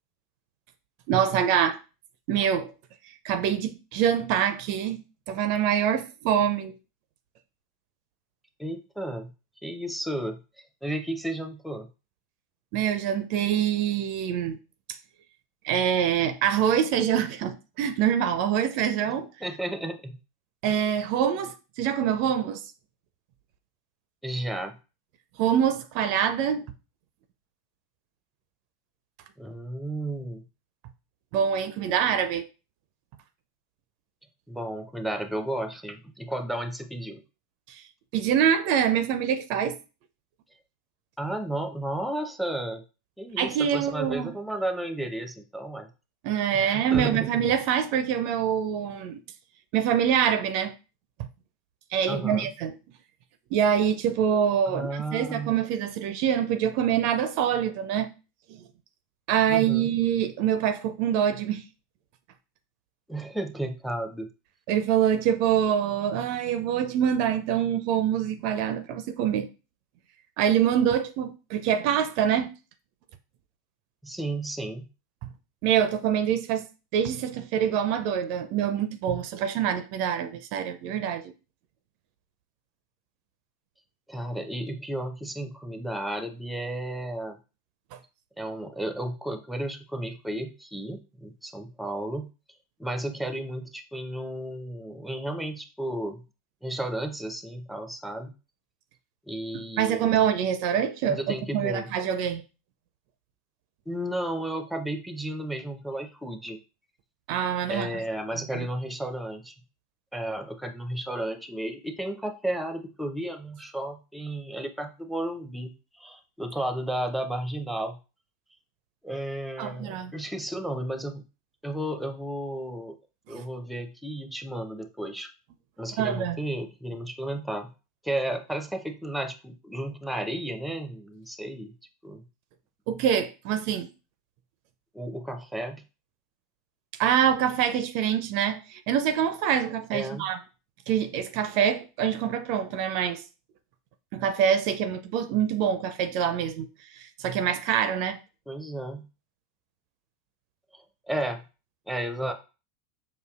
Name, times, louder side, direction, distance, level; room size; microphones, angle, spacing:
voice 1, 1.1-1.8 2.3-2.7 3.2-5.0 5.3-6.7 12.7-14.6 15.6-19.3 20.6-22.6 25.4-26.6 31.3-32.5 38.1-39.8 43.4-44.3 46.2-49.2 49.7-50.7 51.9-52.8 53.5-58.1 58.5-58.6 59.3-61.6 64.7-69.5 70.4-72.5 75.6-76.6 76.9-81.3 99.8-101.2 101.5-102.4 107.3-107.9 108.5-108.7 119.6-120.1 126.0-126.4 132.9-133.9 137.0-140.4 140.9-143.2 144.1-146.7 147.0-148.2, right 9 dB, 50° right, 0.4 m, -25 dB
voice 2, 8.6-9.3 9.6-10.4 10.8-11.9 19.4-20.2 24.2-24.7 29.4-30.4 34.5-37.2 41.2-42.8 43.2-45.9 46.5-47.3 52.1-52.5 54.7-55.6 59.5-59.9 63.1-64.3 74.0-74.9 84.1-87.4 88.4-92.3 92.8-96.2 96.6-98.3 99.3-100.3 101.1-101.9 103.9-106.6 107.7-109.5 110.1-118.0 119.0-121.2 121.6-123.0 123.3-125.3 125.8-127.7 128.0-131.7 132.0-132.2 134.9-135.8 139.9-140.3 148.5-149.0 150.7-151.4 151.9-152.3, right 1 dB, ahead, 0.6 m, -33 dB
6.3 x 2.3 x 2.4 m
figure-of-eight pair, 85°, 0 cm